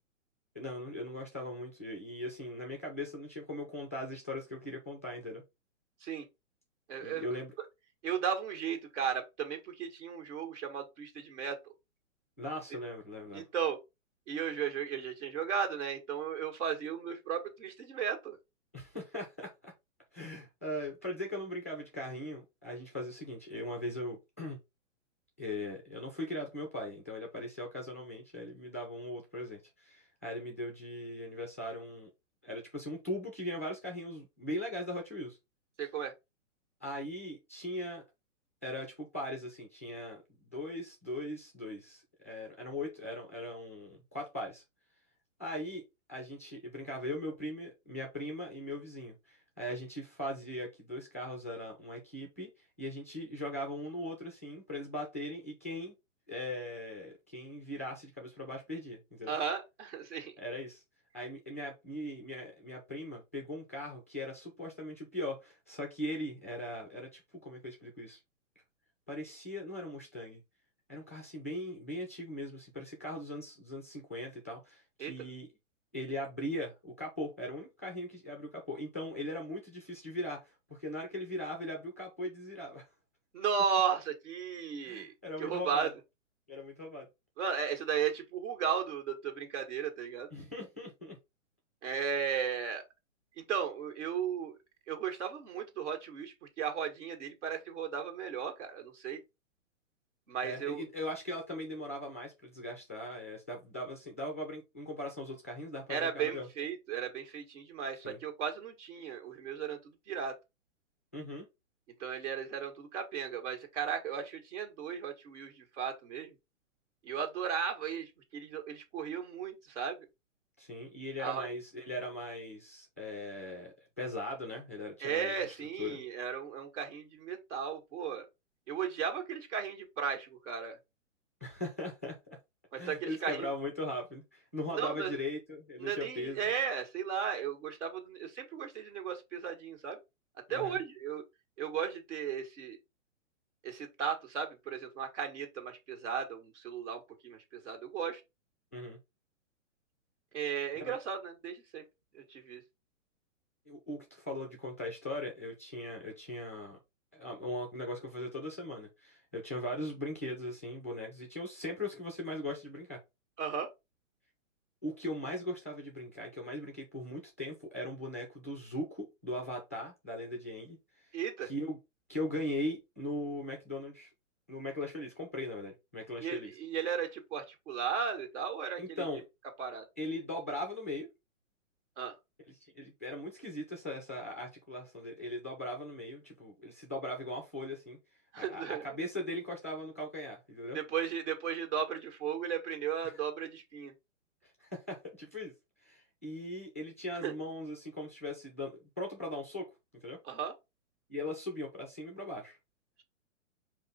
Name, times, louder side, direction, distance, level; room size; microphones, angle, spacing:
voice 1, 0.5-5.4 7.0-7.5 12.4-13.4 18.7-19.7 20.1-24.6 25.4-32.1 32.4-35.4 36.8-38.0 38.6-44.6 45.4-45.8 46.1-55.9 56.3-59.3 60.4-60.8 61.1-68.2 69.1-70.4 70.9-75.5 75.9-82.8 84.8-85.9 86.5-87.1 90.3-91.2 100.4-106.5 108.0-108.2 111.1-111.5 120.6-126.0 131.4-132.4 132.8-136.4 140.5-140.8 148.7-149.0 150.9-151.0 153.7-156.8 157.1-163.0 164.8-171.2 171.4-171.8 172.1-174.1 174.5-176.5 178.8-179.2 180.0-181.1 182.5-188.0 188.4-190.8 194.4-195.5 195.8-199.7 200.0-200.2 201.1-202.6, left 1 dB, 15° left, 0.3 m, -39 dB
voice 2, 6.9-7.2 8.0-11.6 13.3-13.8 14.3-18.4 35.8-36.1 59.3-60.3 75.0-75.1 83.3-85.9 87.4-90.3 91.8-92.8 93.4-94.6 94.9-99.2 100.3-100.8 105.9-110.4 112.0-116.4 117.0-120.1 121.2-121.5 125.0-128.3 128.7-130.8 132.7-133.5 134.7-135.1 135.8-140.0 140.5-141.2 141.6-142.8 143.6-148.2 150.3-151.8 152.1-152.6 163.4-163.7 171.1-171.5 176.2-179.1 179.6-179.9 182.0-182.1 188.3-189.0 190.7-193.9 197.2-197.3 200.2-200.5, right 7 dB, 65° right, 1.8 m, -35 dB
5.3 x 2.5 x 3.9 m
hypercardioid pair, 155°, 40 cm